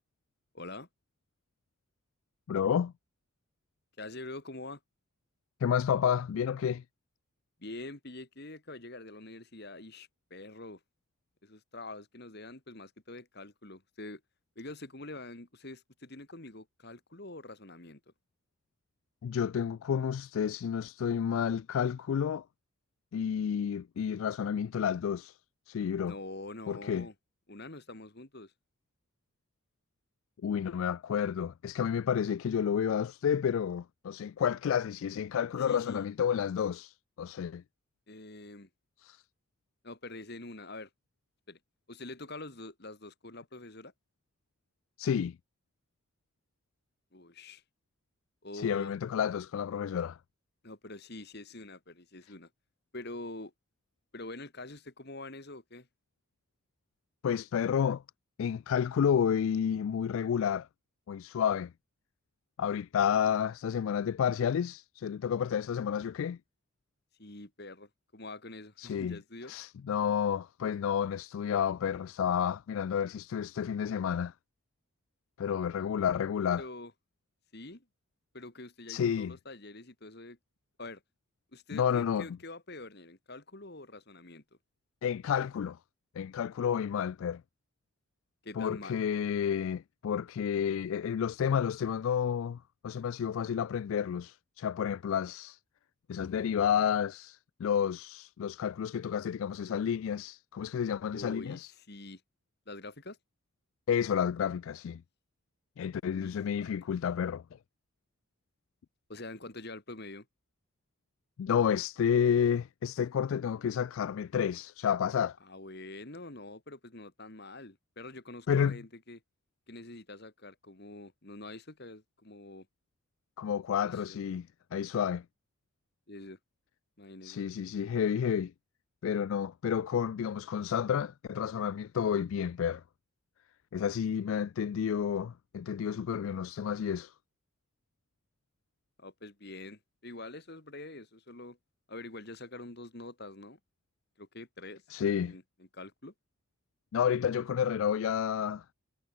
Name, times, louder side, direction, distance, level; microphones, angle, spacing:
voice 1, 0.5-0.9 4.0-4.8 7.6-10.8 11.4-14.2 14.6-18.0 26.1-27.1 27.5-28.5 35.6-36.1 38.1-38.7 39.8-40.9 41.5-41.6 41.9-43.9 47.1-47.6 48.4-48.9 50.6-52.5 52.9-53.5 54.1-55.9 67.2-69.5 76.5-76.9 77.5-77.8 78.3-80.4 80.8-81.0 81.5-84.4 88.4-89.0 101.1-102.2 102.7-103.2 106.1-106.8 109.1-110.3 115.4-119.2 119.7-122.7 123.9-124.2 126.1-126.4 127.0-127.4 139.0-141.6 141.9-143.6 144.2-146.1, left 2 dB, 50° left, 2.4 m, -45 dB
voice 2, 2.5-2.9 5.6-6.8 19.2-22.4 23.1-25.4 25.7-26.1 26.7-27.1 30.4-37.6 39.0-39.2 45.0-45.4 48.5-50.2 57.2-58.0 58.4-60.7 61.1-61.7 62.6-66.4 68.8-69.2 69.5-74.3 75.4-76.6 78.9-79.4 81.7-82.3 85.0-85.8 86.2-87.4 88.6-95.6 96.1-101.7 103.9-105.0 105.8-107.4 111.4-115.4 118.5-118.8 123.4-125.2 127.2-128.5 129.0-132.8 133.7-137.1 144.9-145.3 146.9-148.6, left 8 dB, 70° left, 0.3 m, -30 dB
head